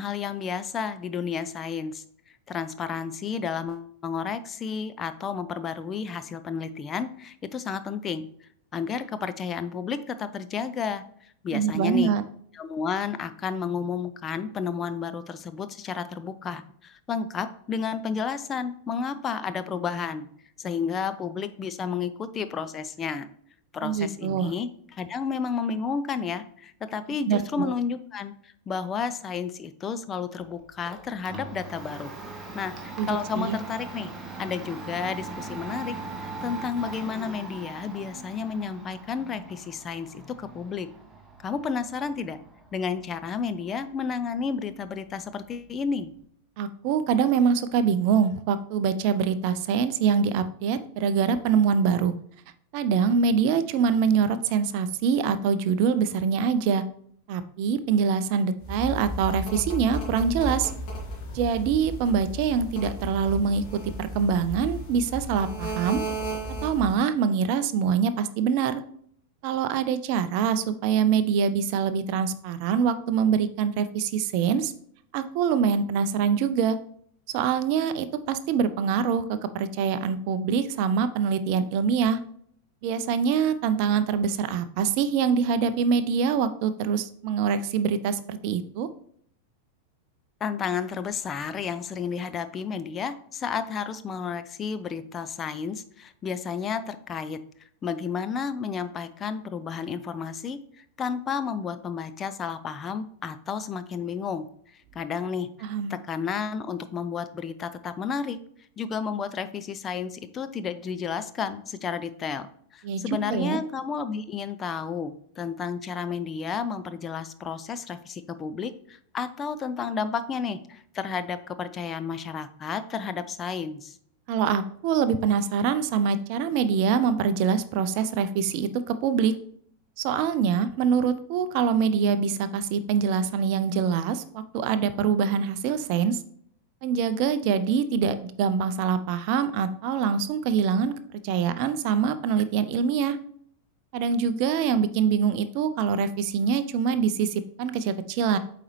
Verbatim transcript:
hal yang biasa di dunia sains. Transparansi dalam mengoreksi atau memperbarui hasil penelitian itu sangat penting agar kepercayaan publik tetap terjaga. Bener Biasanya nih, banget. ilmuwan akan mengumumkan penemuan baru tersebut secara terbuka, lengkap dengan penjelasan mengapa ada perubahan, sehingga publik bisa mengikuti prosesnya. Oh Proses gitu. ini kadang memang membingungkan ya, tetapi Bener justru tuh. menunjukkan bahwa sains itu selalu terbuka terhadap data baru. Nah, kalau kamu Oke. tertarik nih, ada juga diskusi menarik tentang bagaimana media biasanya menyampaikan revisi sains itu ke publik. Kamu penasaran tidak dengan cara media menangani berita-berita seperti ini? Aku kadang memang suka bingung waktu baca berita sains yang diupdate gara-gara penemuan baru. Kadang media cuma menyorot sensasi atau judul besarnya aja, tapi penjelasan detail atau revisinya kurang jelas. Jadi pembaca yang tidak terlalu mengikuti perkembangan bisa salah paham atau malah mengira semuanya pasti benar. Kalau ada cara supaya media bisa lebih transparan waktu memberikan revisi sains, aku lumayan penasaran juga. Soalnya itu pasti berpengaruh ke kepercayaan publik sama penelitian ilmiah. Biasanya tantangan terbesar apa sih yang dihadapi media waktu terus mengoreksi berita seperti itu? Tantangan terbesar yang sering dihadapi media saat harus mengoreksi berita sains biasanya terkait bagaimana menyampaikan perubahan informasi tanpa membuat pembaca salah paham atau semakin bingung. Kadang nih, Paham. tekanan untuk membuat berita tetap menarik juga membuat revisi sains itu tidak dijelaskan secara detail. Ya juga ya. Sebenarnya kamu lebih ingin tahu tentang cara media memperjelas proses revisi ke publik atau tentang dampaknya nih terhadap kepercayaan masyarakat terhadap sains? Kalau aku lebih penasaran sama cara media memperjelas proses revisi itu ke publik. Soalnya, menurutku kalau media bisa kasih penjelasan yang jelas waktu ada perubahan hasil sains, penjaga jadi tidak gampang salah paham atau langsung kehilangan kepercayaan sama penelitian ilmiah. Kadang juga yang bikin bingung itu kalau revisinya cuma disisipkan kecil-kecilan.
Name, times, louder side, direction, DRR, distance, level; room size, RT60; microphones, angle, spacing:
voice 1, 0.0-12.1 12.5-20.3 20.6-23.3 23.7-32.1 32.5-34.1 34.4-40.9 41.4-42.4 42.7-46.1 90.4-97.4 97.8-105.5 105.9-108.4 108.8-124.0, left 6 dB, 25° left, 11 dB, 0.5 m, -32 dB
voice 2, 11.5-12.2 23.8-24.5 27.3-27.7 33.0-33.6 46.6-52.1 52.7-56.8 57.3-60.7 61.3-66.0 66.6-68.8 69.4-74.7 75.1-76.8 77.3-82.2 82.8-88.9 105.6-105.9 112.8-113.6 124.3-129.3 130.0-136.2 136.8-140.9 141.2-143.2 143.9-148.4, right 6 dB, 45° right, 12 dB, 0.5 m, -24 dB
Domestic sounds home sounds, 30.4-46.2, right 3 dB, 10° right, 1.4 m, -41 dB
sound 1, 58.6-67.0, equal, 45° left, 1.9 m, -34 dB
8.3 x 4.1 x 3.2 m, 0.62 s
figure-of-eight pair, 90°, 0 cm